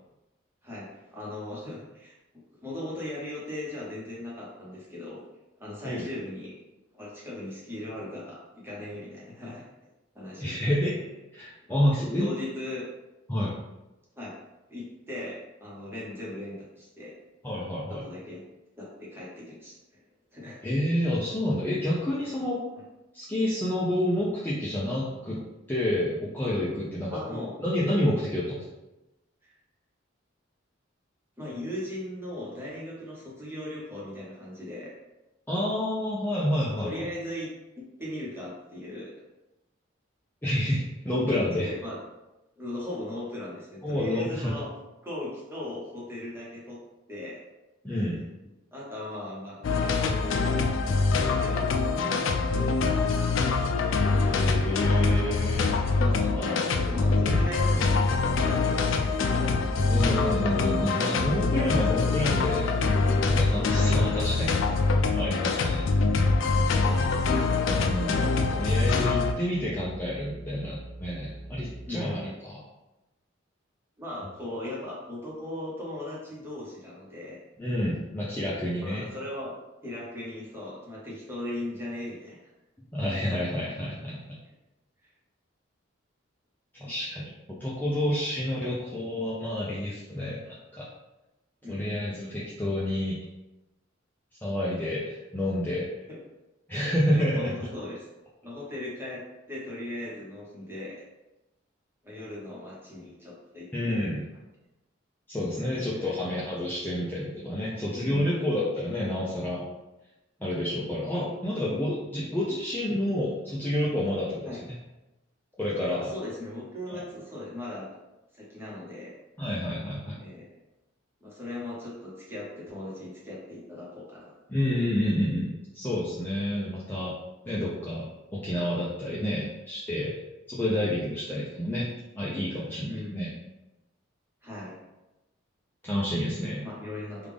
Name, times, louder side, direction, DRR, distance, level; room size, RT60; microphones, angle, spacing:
voice 1, 0.6-2.1 2.6-5.2 5.6-6.6 6.9-9.6 10.1-10.7 12.2-12.8 14.1-14.4 14.7-17.1 17.9-18.4 18.8-20.0 20.3-20.6 27.1-27.5 29.4-29.5 31.4-34.9 36.6-37.5 38.0-39.1 41.3-42.0 42.6-44.7 45.0-46.8 47.1-47.4 47.9-48.0 48.7-50.5 50.8-51.0 51.4-52.1 56.0-59.6 66.1-66.2 66.8-67.2 71.9-72.3 74.0-77.4 78.8-79.5 79.8-82.5 85.0-85.1 91.6-91.9 96.1-96.2 97.1-98.1 98.4-101.0 102.0-104.2 105.7-106.3 107.9-108.3 114.5-114.6 115.9-117.9 118.3-119.1 120.2-120.4 121.2-124.3 129.1-129.5 132.9-133.3 134.4-134.7 136.6-137.3, left 1 dB, 10° right, -6 dB, 1.0 m, -38 dB
voice 2, 10.4-10.9 11.4-12.3 13.3-13.6 17.4-18.1 20.6-22.6 23.1-25.4 25.7-28.6 35.5-37.1 40.4-41.7 43.8-44.5 47.8-48.2 54.3-55.6 56.3-56.6 59.9-62.7 63.2-64.6 65.1-65.9 67.7-72.6 77.6-79.0 82.9-84.2 86.7-87.3 87.6-90.9 91.7-93.2 94.4-95.9 96.7-97.7 103.7-104.2 105.3-109.6 110.4-114.7 115.6-116.1 116.9-117.0 119.4-120.2 124.5-127.1 127.5-130.1 130.5-131.9 132.2-133.3 135.8-136.6, left 1 dB, 10° left, -8 dB, 0.5 m, -29 dB
sound 1, 49.6-69.3, left 3 dB, 75° left, 0.4 m, -24 dB
sound 2, 61.4-71.9, right 1 dB, 55° right, 1.1 m, -43 dB
3.4 x 2.4 x 3.5 m, 1.0 s
head